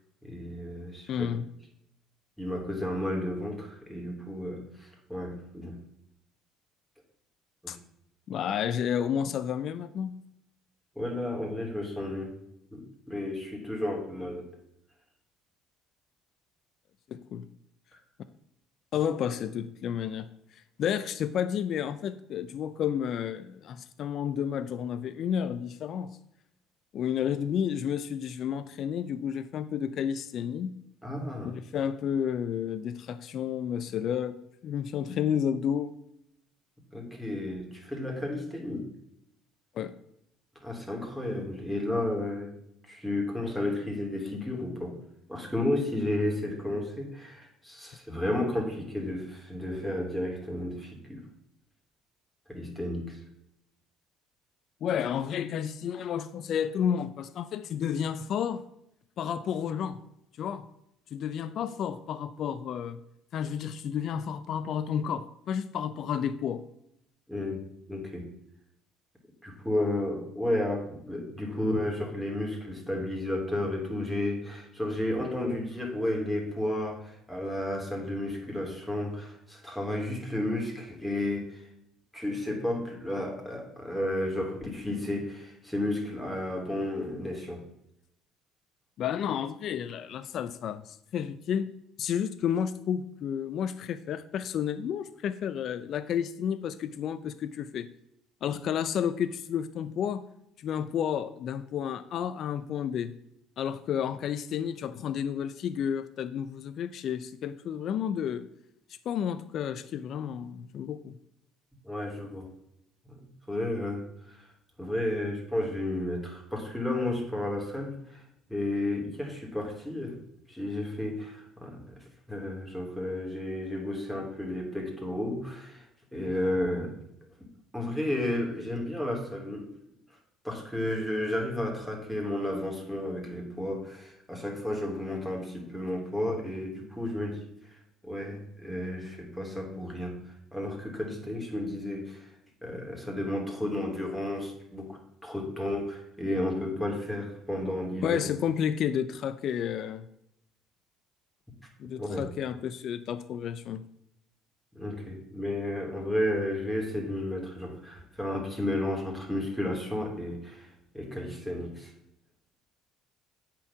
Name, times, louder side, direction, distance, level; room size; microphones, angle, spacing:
voice 1, 0.2-1.1 2.4-5.8 7.6-7.7 10.9-12.3 12.7-12.8 13.1-14.5 31.0-31.5 36.9-38.9 40.6-42.5 42.9-45.0 45.3-51.2 52.5-53.2 67.3-67.6 67.9-68.3 69.4-81.7 82.1-87.6 111.8-112.5 113.1-113.2 113.5-114.5 114.8-118.2 118.5-120.2 120.5-121.8 122.3-125.8 126.1-126.9 127.7-129.7 130.4-137.4 137.7-137.8 138.0-140.2 140.5-142.3 142.6-148.2 152.0-152.3 154.7-160.7 160.9-161.9, left 1 dB, ahead, 3.1 m, -32 dB
voice 2, 1.1-1.4 7.7-7.8 8.3-10.2 17.1-17.5 18.9-20.3 20.8-26.2 26.9-30.8 31.4-35.9 39.8-40.0 54.8-58.6 59.2-60.0 60.4-60.7 61.1-63.0 63.3-66.6 89.0-97.9 98.4-100.3 100.6-103.1 103.6-108.5 109.1-111.1 148.0-150.1 151.8-153.9, left 8 dB, 60° left, 0.4 m, -31 dB
8.5 x 4.6 x 7.2 m
supercardioid pair, 85°, 0 cm